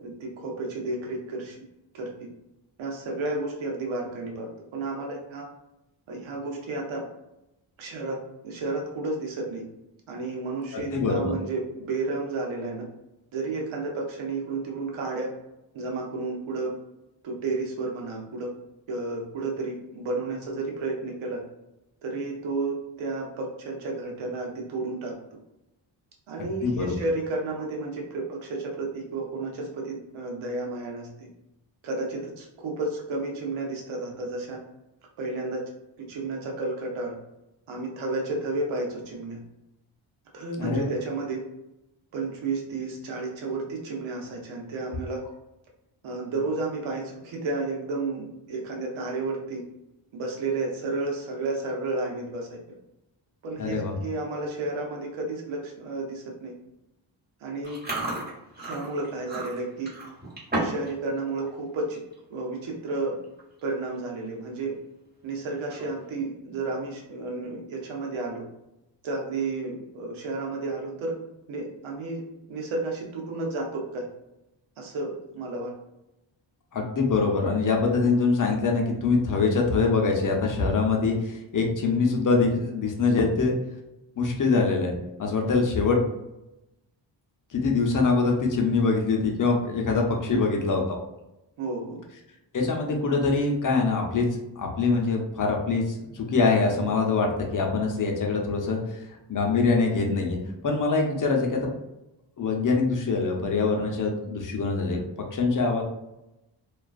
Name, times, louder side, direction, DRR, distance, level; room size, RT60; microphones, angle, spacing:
voice 1, 0.0-1.6 1.9-2.3 2.8-5.5 6.1-7.0 7.8-8.2 8.4-9.6 10.1-12.8 13.3-15.3 15.7-16.7 17.2-18.5 18.9-21.4 22.0-25.1 26.3-31.3 31.8-34.6 35.2-35.6 36.0-37.1 37.7-39.4 40.3-41.4 42.1-45.2 46.0-49.6 50.1-52.6 53.4-56.5 57.4-57.8 58.6-59.9 60.5-62.0 62.3-63.1 63.6-64.7 65.2-68.4 69.0-71.2 71.5-72.2 72.5-74.1 74.8-75.7 78.0-78.1 85.4-85.6 90.3-90.4 91.6-92.0, right 3 dB, 85° right, -1 dB, 0.8 m, -32 dB
voice 2, 10.7-11.3 26.6-26.9 40.6-40.9 53.6-53.9 76.7-83.5 84.2-84.9 85.2-86.0 87.5-90.8 92.5-94.3 94.6-100.4 100.6-101.7 102.4-105.0 105.3-105.8, left 4 dB, 45° left, 1 dB, 0.6 m, -24 dB
Chewing mastication, 57.6-60.9 61.2-61.5 61.9-62.2 62.9-63.0 63.2-63.6 64.0-64.1 65.5-66.1, right 2 dB, 20° right, 1.1 m, -33 dB
2.3 x 2.3 x 2.3 m, 0.92 s
cardioid pair, 85°, 46 cm